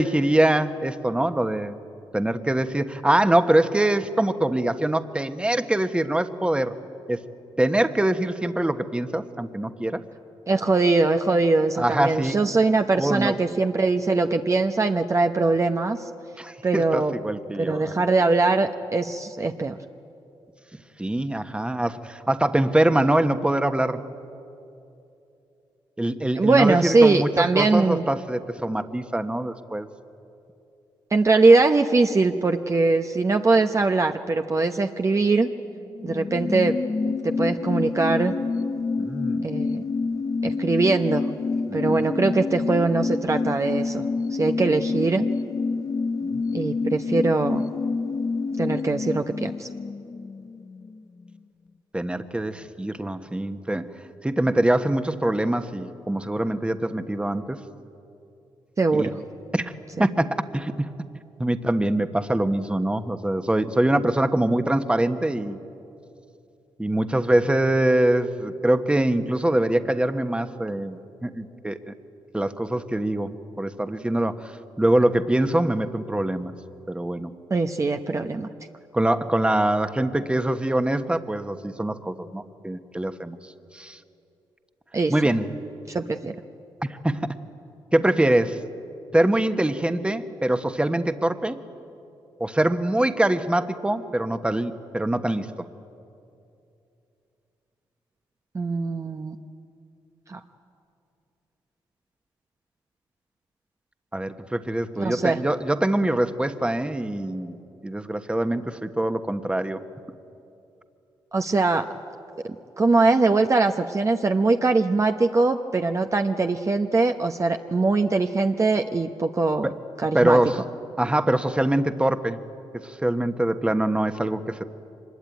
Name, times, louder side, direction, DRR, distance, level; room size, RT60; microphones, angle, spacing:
voice 1, 0.0-1.8 2.1-6.7 7.1-7.2 7.6-10.0 11.8-12.4 12.9-13.3 16.4-18.0 21.0-24.0 26.0-29.9 39.0-39.5 41.7-42.0 46.2-46.4 51.9-53.9 54.2-57.6 58.9-59.1 59.5-59.7 60.0-60.9 61.4-65.6 66.8-71.9 72.3-76.5 76.9-77.3 78.9-83.4 83.7-84.0 85.1-85.5 86.9-87.3 87.9-88.6 89.1-91.6 92.4-95.5 104.1-107.6 107.8-109.8 119.6-119.8 120.1-120.6 121.0-122.4 122.8-124.6, right 1 dB, 10° right, 9 dB, 1.3 m, -24 dB
voice 2, 10.5-16.1 16.6-17.1 17.6-19.8 26.4-28.1 31.1-35.5 36.0-36.7 37.2-38.4 39.4-39.8 40.4-41.2 41.7-45.3 46.5-47.6 48.6-49.7 58.8-59.1 60.0-60.1 77.5-78.5 84.9-85.1 85.9-86.3 98.5-99.3 100.3-100.4 105.0-105.4 111.3-111.9 112.4-119.7 120.0-120.4, right 3 dB, 35° right, 5 dB, 1.0 m, -22 dB
sound 1, 35.7-51.0 51.3-51.4, left 4 dB, 35° left, 0.8 m, -27 dB
24.5 x 21.0 x 9.3 m, 2.7 s
cardioid pair, 65°, 9 cm